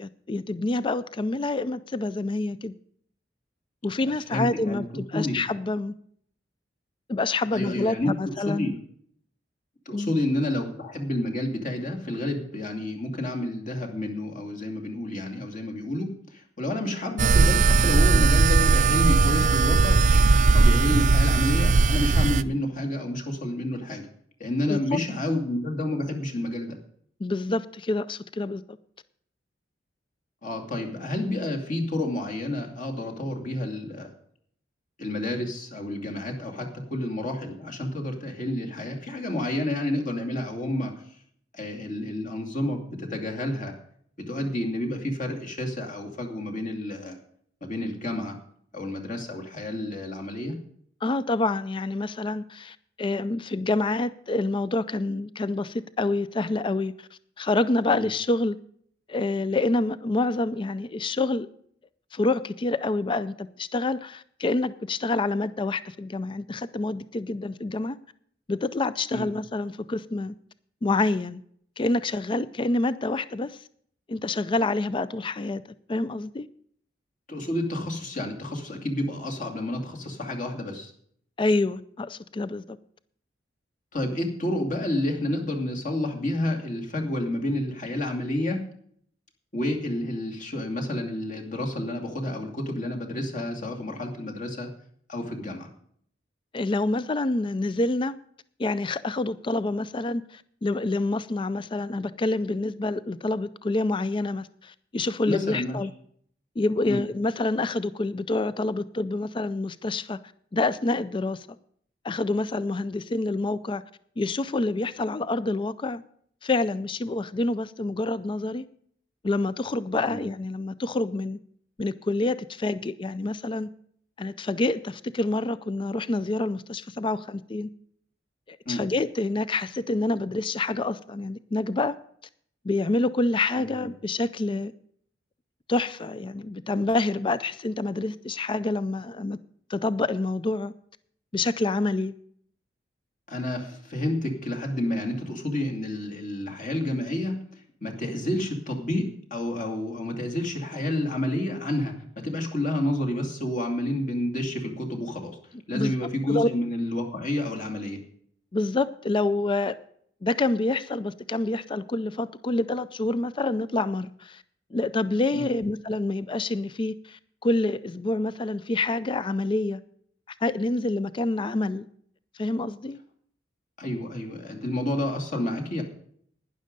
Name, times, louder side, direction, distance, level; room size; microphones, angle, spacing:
voice 1, 0.0-2.7 3.8-4.8 5.1-5.9 7.1-8.7 9.9-10.2 24.7-25.0 27.2-28.6 51.0-57.1 57.4-58.6 59.1-61.5 62.1-68.0 68.5-70.3 70.8-71.4 71.8-73.6 74.1-75.6 75.9-76.5 81.4-82.8 96.5-98.2 98.6-105.9 106.6-110.2 110.5-111.5 112.0-113.8 114.2-116.0 116.4-118.6 119.2-121.4 121.8-123.7 124.2-127.7 128.5-132.0 132.6-134.7 135.7-139.4 139.7-140.7 141.3-142.1 155.7-155.9 156.3-156.5 158.5-159.8 160.2-164.4 164.7-169.8 170.4-171.9 172.3-173.0, left 2 dB, 30° left, 0.4 m, -27 dB
voice 2, 4.3-5.4 7.5-8.7 9.9-20.0 20.5-24.1 24.4-26.8 30.4-34.1 35.0-40.9 41.5-43.7 44.3-47.2 47.6-48.4 48.7-50.6 57.9-58.1 69.1-69.3 77.3-80.9 83.9-88.6 89.5-94.7 95.1-95.7 105.3-105.8 106.8-107.0 120.0-120.2 128.7-128.8 133.7-133.9 143.3-147.4 147.8-155.4 155.7-158.0 165.3-165.5 173.8-175.8, left 1 dB, 45° left, 2.5 m, -30 dB
sound 1, 17.2-22.4, right 3 dB, 45° right, 0.5 m, -19 dB
12.0 x 10.5 x 5.2 m
head